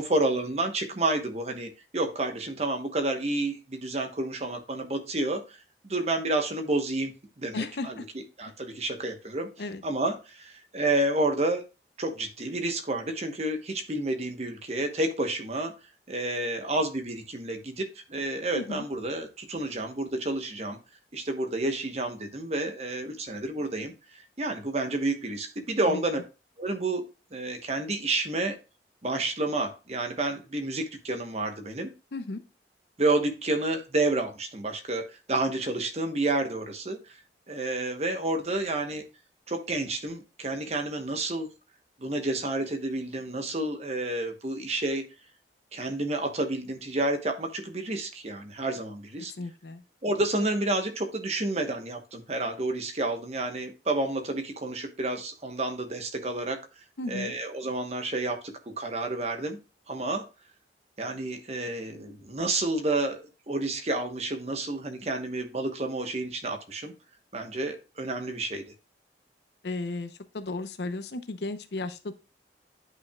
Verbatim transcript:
konfor alanından çıkmaydı bu. Hani, "Yok kardeşim, tamam bu kadar iyi bir düzen kurmuş olmak bana batıyor. Dur ben biraz şunu bozayım." demek. Hâlbuki yani tabii ki şaka yapıyorum Evet. ama, eee, orada çok ciddi bir risk vardı. Çünkü hiç bilmediğim bir ülkeye tek başıma, eee, az bir birikimle gidip, eee, Hı "Evet, hı. ben burada tutunacağım, burada çalışacağım, işte, burada yaşayacağım." dedim ve, eee, üç senedir buradayım. Yani bu bence büyük bir riskti. Bir de Evet. ondan önce bu, eee, kendi işime başlama, yani ben bir müzik dükkânım vardı benim Hı hı. ve o dükkânı devralmıştım. Başka daha önce çalıştığım bir yerdi orası, eee, ve orada, yani, çok gençtim. Kendi kendime nasıl buna cesaret edebildim, nasıl, eee, bu işe kendimi atabildim, ticaret yapmak çünkü bir risk, yani, her zaman bir risk. Kesinlikle. Orada sanırım birazcık çok da düşünmeden yaptım herhâlde, o riski aldım. Yani, babamla tabii ki konuşup biraz ondan da destek alarak, Hı hı. eee, o zamanlar şey yaptık, bu kararı verdim ama, yani, eee, nasıl da o riski almışım, nasıl, hani, kendimi balıklama o şeyin içine atmışım, bence önemli bir şeydi. Eee, çok da doğru söylüyorsun ki genç bir yaşta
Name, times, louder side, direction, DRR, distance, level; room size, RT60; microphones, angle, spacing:
voice 1, 0.0-5.6 5.8-7.1 7.4-8.0 8.4-9.5 9.8-11.6 12.0-15.7 16.1-20.8 21.1-26.2 26.6-27.0 27.3-28.6 29.0-31.9 33.0-37.2 37.5-39.0 39.5-41.5 42.0-45.1 45.7-49.3 50.0-56.6 57.1-58.4 58.8-59.6 59.9-60.3 61.0-66.9 67.3-68.6, right 2 dB, 35° right, 6 dB, 1.0 m, -30 dB
voice 2, 7.5-8.0 9.6-9.8 18.5-18.9 32.1-32.4 49.2-49.8 57.0-57.3 69.6-72.1, left 2 dB, 70° left, 11 dB, 0.7 m, -34 dB
9.5 x 5.6 x 2.3 m, 0.30 s
head